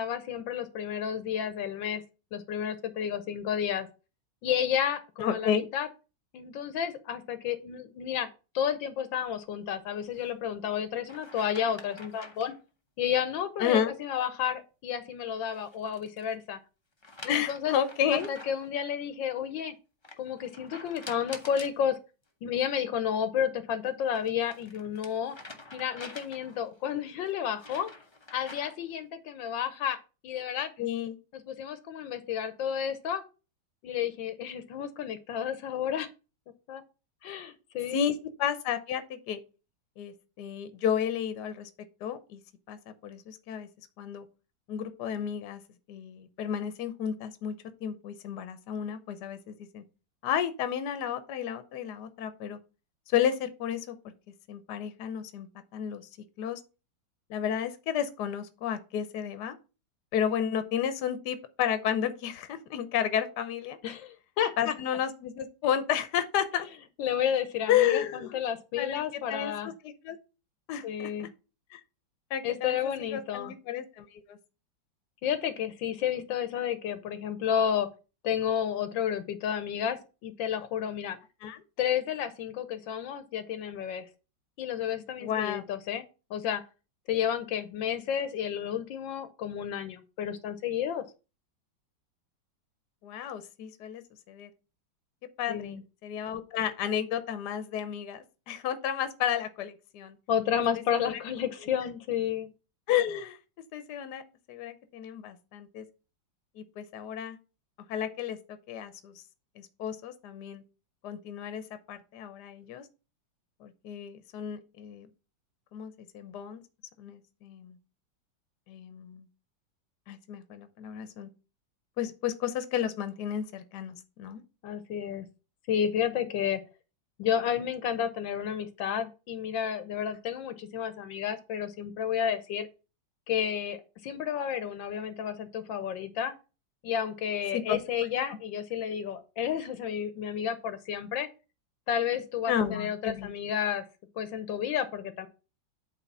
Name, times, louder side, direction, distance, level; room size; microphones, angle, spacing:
voice 1, 0.0-2.0 2.3-3.9 4.4-5.9 6.3-8.3 8.5-12.5 13.0-16.6 17.2-17.7 18.1-19.7 20.2-22.0 22.4-25.4 25.7-27.9 28.3-30.0 30.2-30.7 31.3-33.2 33.8-36.1 36.7-36.8 37.2-38.0 63.8-64.7 67.0-69.7 70.8-71.3 72.4-73.5 75.2-77.9 78.2-81.2 81.8-84.1 84.6-86.0 86.3-86.6 87.1-91.0 95.5-95.8 100.3-102.5 124.6-125.3 125.7-126.6 127.2-132.7 133.3-136.3 136.8-141.3 141.9-143.8 144.2-145.3, left 9 dB, 80° left, 1.5 m, -31 dB
voice 2, 5.2-5.7 13.6-13.9 17.3-18.3 30.8-31.2 37.9-39.4 40.0-41.7 42.0-42.4 42.7-43.7 44.0-44.3 44.7-45.6 45.9-47.5 47.8-49.8 50.2-52.6 53.1-54.1 54.5-55.5 55.7-56.0 56.4-56.6 57.3-59.6 60.1-63.8 64.6-66.7 67.7-68.4 68.8-70.2 70.7-71.3 71.7-71.8 72.3-74.4 81.4-81.6 85.2-85.6 93.0-94.0 94.3-94.5 95.4-100.2 100.9-101.2 102.9-103.4 103.7-104.2 104.5-105.8 106.6-107.4 107.9-108.4 108.7-109.1 109.6-110.6 111.0-111.6 111.9-112.8 113.6-115.1 115.7-116.6 117.0-117.8 118.7-119.3 120.1-121.3 122.0-124.4 137.7-137.8 142.5-143.3, left 9 dB, 65° left, 1.4 m, -32 dB
sound 1, 10.0-10.3 11.1-12.6 15.4-16.3 17.0-18.7 20.0-21.8 23.9-26.7 27.3-28.9, left 3 dB, 25° left, 0.7 m, -47 dB
8.4 x 3.8 x 5.4 m
omnidirectional pair, 2.0 m